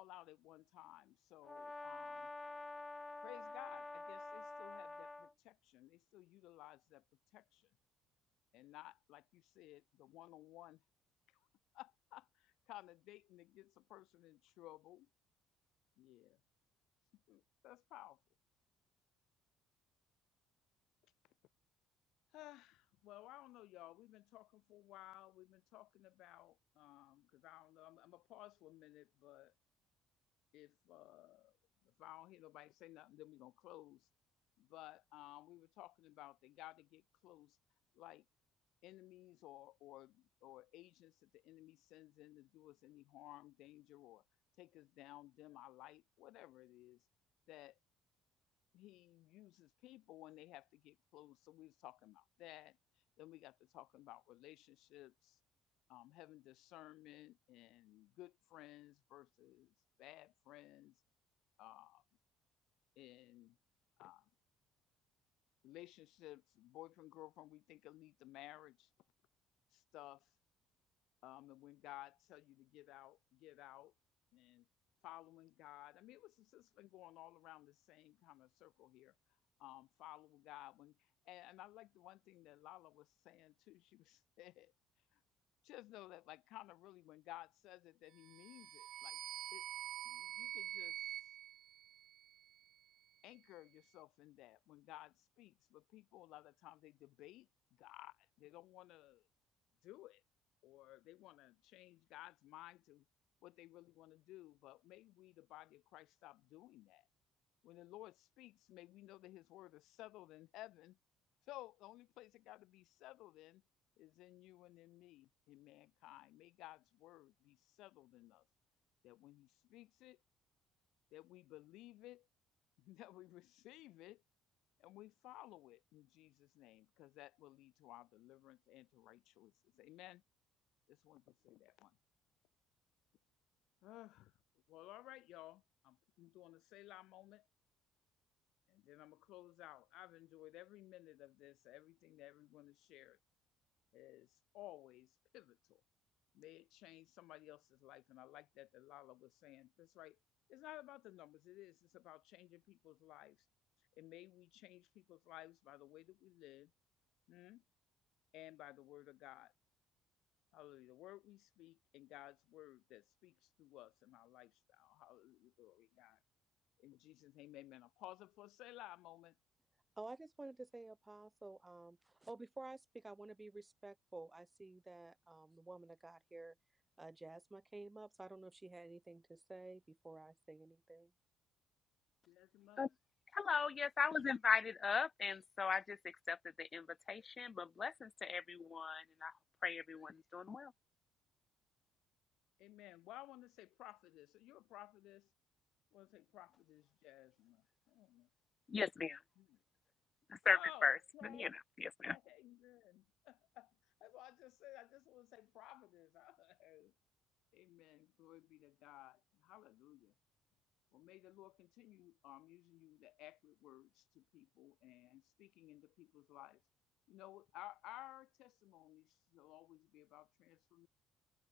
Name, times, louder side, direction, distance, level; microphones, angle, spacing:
voice 1, 0.0-2.3 3.2-7.0 7.3-7.7 8.5-10.8 11.3-11.5 11.7-15.1 16.0-16.4 17.1-18.2 22.3-29.5 30.5-31.6 31.8-34.1 34.6-37.6 37.9-38.3 38.8-44.2 44.6-47.0 47.5-47.8 48.7-52.8 53.2-55.4 55.9-61.0 61.6-62.0 63.0-63.6 64.0-64.3 65.6-68.9 69.7-70.3 71.2-73.9 74.3-74.7 75.0-79.1 79.6-84.7 85.1-85.2 85.6-89.2 89.5-89.7 90.0-91.3 93.2-97.5 97.8-99.3 99.8-100.2 100.6-103.0 103.4-107.1 107.6-111.0 111.4-113.6 114.0-118.5 119.0-120.2 121.1-122.3 122.8-124.2 124.8-130.2 130.9-132.0 133.8-134.3 134.7-137.5 138.7-143.2 143.9-145.8 146.3-150.2 150.5-153.4 153.9-156.7 157.3-157.6 158.3-159.5 160.5-166.2 166.8-169.4 182.3-182.9 192.6-195.3 195.9-198.3 199.4-199.6 200.4-201.5 202.0-203.7 204.0-206.9 207.5-210.1 210.9-216.6 217.1-220.9, left 17 dB, 85° left, 7.2 m, -57 dB
Brass instrument, 1.4-5.3, left 2 dB, 15° left, 5.5 m, -48 dB
sound 1, 88.2-92.5, right 12 dB, 70° right, 1.5 m, -47 dB
voice 2, 170.0-176.5 177.0-181.1, right 2 dB, 15° right, 3.3 m, -53 dB
voice 3, 183.3-189.3 189.6-190.7 198.7-199.2 200.3-201.0 201.3-202.2, left 6 dB, 35° left, 1.2 m, -38 dB
cardioid pair, 105°, 0 cm